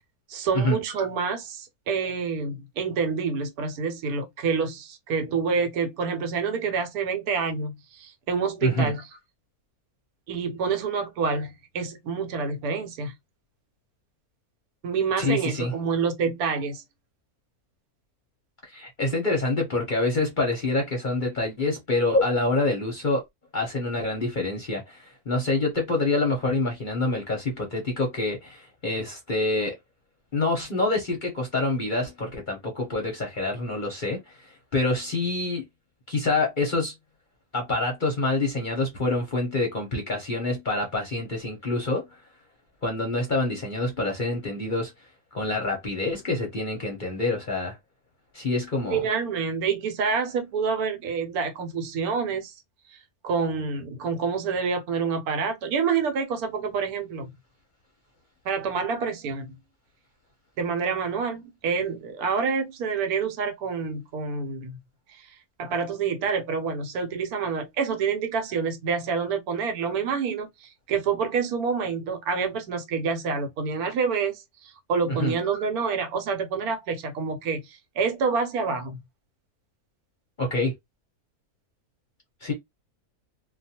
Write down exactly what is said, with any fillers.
son Ujú. mucho más eh, entendibles, por así decirlo, que los que tuve, que por ejemplo, si hay uno de que de hace veinte años en un Ujú. hospital y pones uno actual, es mucha la diferencia. Y más Sí, en sí, eso, sí. como en los detalles. Está interesante porque a veces pareciera que son detalles, pero a la hora del uso hacen una gran diferencia. No sé, yo te podría a lo mejor imaginándome el caso hipotético que, este, no, s- no decir que costaron vidas, porque tampoco puedo exagerar, no lo sé, pero sí quizá esos aparatos mal diseñados fueron fuente de complicaciones para pacientes incluso cuando no estaban diseñados para ser entendidos con la rapidez que se tienen que entender. O sea, sí es como... Finalmente, y quizás se pudo haber eh, da- confusiones con, con cómo se debía poner un aparato. Yo imagino que hay cosas porque, por ejemplo, para tomar la presión de manera manual, eh, ahora se debería de usar con, con aparatos digitales, pero bueno, se utiliza manual. Eso tiene indicaciones de hacia dónde ponerlo. Me imagino que fue porque en su momento había personas que ya sea lo ponían al revés o lo Ujú. ponían donde no era, o sea, te pone la flecha como que esto va hacia abajo. Ok, sí.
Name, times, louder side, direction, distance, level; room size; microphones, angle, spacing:
voice 1, 0.3-9.1 10.3-13.1 14.8-16.8 48.9-52.5 52.9-57.3 58.4-59.5 60.6-64.8 65.1-65.3 65.6-79.0, right 5 dB, 80° right, 1.1 m, -27 dB
voice 2, 8.6-8.9 15.2-15.7 18.7-23.2 23.5-29.7 30.3-34.2 34.7-35.6 36.1-36.9 37.5-42.1 42.8-44.9 45.3-47.8 48.3-49.0 75.1-75.4 80.4-80.7 82.4-82.5, left 2 dB, 45° left, 0.7 m, -26 dB
2.4 x 2.3 x 2.7 m
omnidirectional pair, 1.6 m